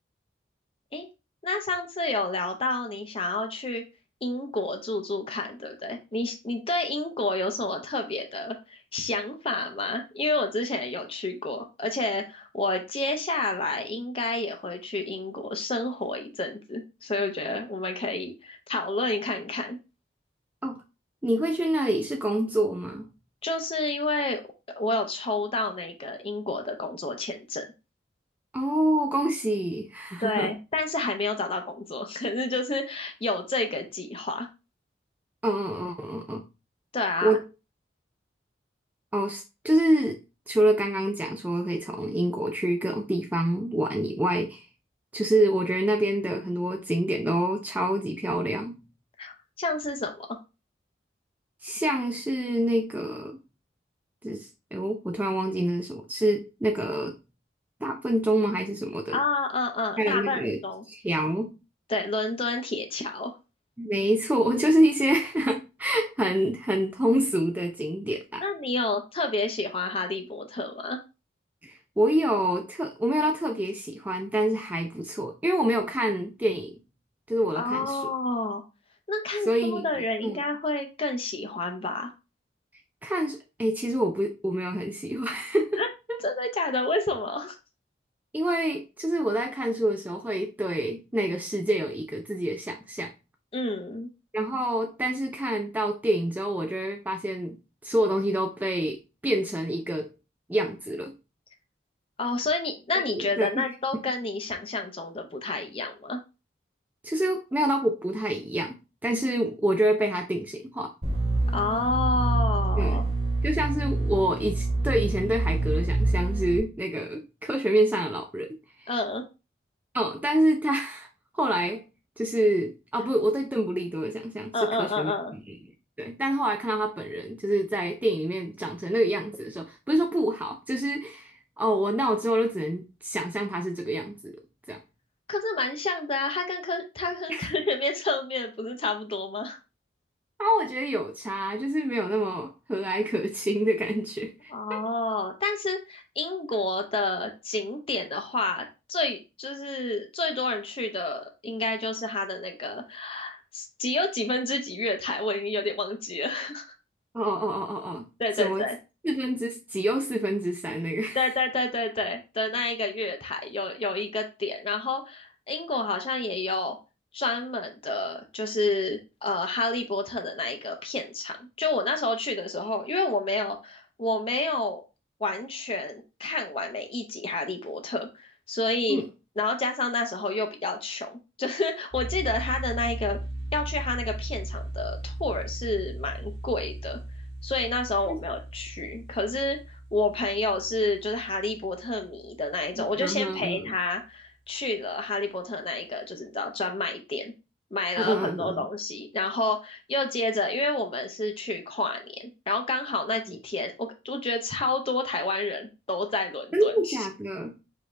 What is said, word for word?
诶，那上次有聊到你想要去英国住住看，对不对？你你对英国有什么特别的想法吗？因为我之前有去过，而且我接下来应该也会去英国生活一阵子，所以我觉得我们可以讨论看看。哦，你会去那里是工作吗？就是因为我有抽到那个英国的工作签证。哦，恭喜！对，但是还没有找到工作，可是就是有这个计划。嗯嗯嗯嗯嗯，对啊，我哦，就是除了刚刚讲说可以从英国去各种地方玩以外，就是我觉得那边的很多景点都超级漂亮，像是什么？像是那个，就是哎，我我突然忘记那是什么，是那个大笨钟吗？还是什么的？啊嗯嗯，大还有那个笨钟，桥，对，伦敦铁桥。没错，就是一些很很通俗的景点啦。那你有特别喜欢哈利波特吗？我有特，我没有到特别喜欢，但是还不错，因为我没有看电影，就是我都看书，哦，那看所书的以人应嗯，该会更喜欢吧？看书，哎、其实我不，我没有很喜欢，真的假的？为什么？因为就是我在看书的时候会对那个世界有一个自己的想象，嗯，然后但是看到电影之后，我就会发现所有东西都被变成一个样子了。哦，所以你那你觉得那对，都跟你想象中的不太一样吗？其实没有到不不太一样，但是我就会被它定型化。嗯，哦，就像是我以对以前对海格的想象是那个科学面上的老人，嗯，嗯，但是他后来就是啊，不，我对邓布利多的想象是科嗯嗯学面上的嗯人，对，但后来看到他本人就是在电影里面长成那个样子的时候，不是说不好，就是哦，我那我之后就只能想象他是这个样子了，这样。可是蛮像的啊，他跟科他跟科学面上面不是差不多吗？啊，我觉得有差，就是没有那么和蔼可亲的感觉。哦，但是英国的景点的话，最就是最多人去的，应该就是它的那个几有几分之几月台，我已经有点忘记了。哦哦哦哦哦，对什么对对四分之几又四分之三那个？对对对对对的那一个月台有有一个点，然后英国好像也有专门的，就是呃哈利波特的那一个片场。就我那时候去的时候，因为我没有我没有完全看完每一集哈利波特，所以嗯然后加上那时候又比较穷，就是我记得他的那一个要去他那个片场的 tour 是蛮贵的。所以那时候我没有去。可是我朋友是就是哈利波特迷的那一种，我就嗯先陪嗯他去了哈利波特那一个，就是你知道专卖店，买嗯了很多嗯东西，然后又接着，因为我们是去跨年，然后刚好那几天我我觉得超多台湾人都在伦敦，真的假的？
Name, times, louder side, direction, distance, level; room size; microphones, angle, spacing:
voice 1, 1.4-3.8 4.2-19.8 23.4-24.4 24.8-27.7 30.2-34.5 36.9-37.4 49.2-50.3 59.1-60.8 61.9-63.4 68.4-71.0 77.5-78.6 79.1-82.1 85.8-85.9 86.2-87.6 93.5-94.1 102.2-106.2 111.5-113.1 118.9-119.2 124.5-125.4 135.3-139.6 144.5-156.7 158.2-158.8 161.1-166.8 167.1-174.8 175.2-179.0 179.4-183.2 183.5-187.0 187.4-197.3 197.7-207.0, left 2 dB, 30° left, 0.6 m, -29 dB
voice 2, 21.2-23.1 28.5-30.5 35.4-36.4 37.2-37.4 39.1-40.2 40.5-44.6 45.1-48.8 51.6-53.4 54.2-57.2 57.8-59.2 60.0-60.6 60.9-61.6 63.8-68.4 71.6-76.8 77.3-78.0 79.5-80.4 83.0-85.8 86.1-86.2 88.3-93.1 94.3-97.6 97.8-100.1 100.5-101.1 103.1-103.7 107.0-110.9 112.8-113.0 113.4-118.9 119.9-121.1 121.3-121.9 122.2-125.1 126.0-134.4 134.7-134.8 137.3-137.5 140.4-144.8 157.1-158.1 158.4-158.7 159.0-161.2 178.9-179.0 188.1-188.2 192.8-193.7 198.0-198.6 206.5-207.6, right 1 dB, 10° right, 0.3 m, -27 dB
sound 1, 111.0-116.6, right 2 dB, 30° right, 0.9 m, -26 dB
sound 2, 181.9-192.8, right 1 dB, 85° right, 1.2 m, -37 dB
4.9 x 2.8 x 3.2 m
head